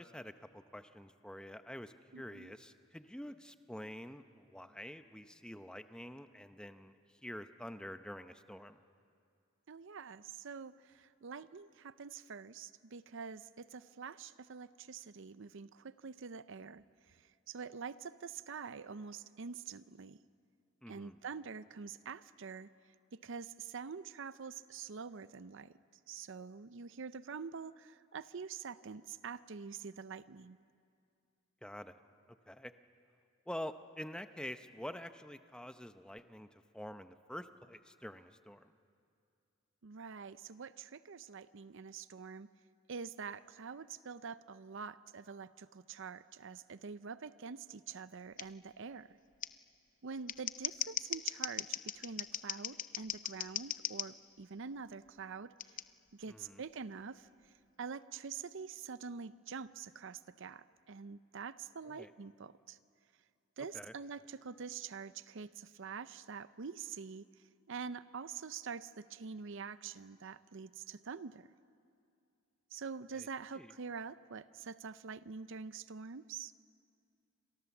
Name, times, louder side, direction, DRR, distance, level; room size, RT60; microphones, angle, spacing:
voice 1, 0.0-8.8 20.8-21.2 31.6-32.0 32.5-32.7 33.5-38.7 56.3-56.6 61.9-62.1 63.7-63.9 73.2-73.3 73.6-73.7, left 1 dB, 5° left, 9 dB, 0.8 m, -47 dB
voice 2, 2.1-2.6 9.7-20.2 20.9-22.7 23.1-25.8 26.1-30.6 39.8-42.5 42.9-49.2 50.0-55.8 56.1-57.5 57.8-62.8 63.6-67.3 67.7-71.5 72.7-76.5, right 5 dB, 60° right, 15 dB, 0.6 m, -46 dB
Scissors, 48.4-48.5 49.4-49.5 50.1-54.1 55.6-55.8, left 11 dB, 40° left, 0.6 m, -38 dB
29.5 x 26.5 x 7.2 m, 2.5 s
head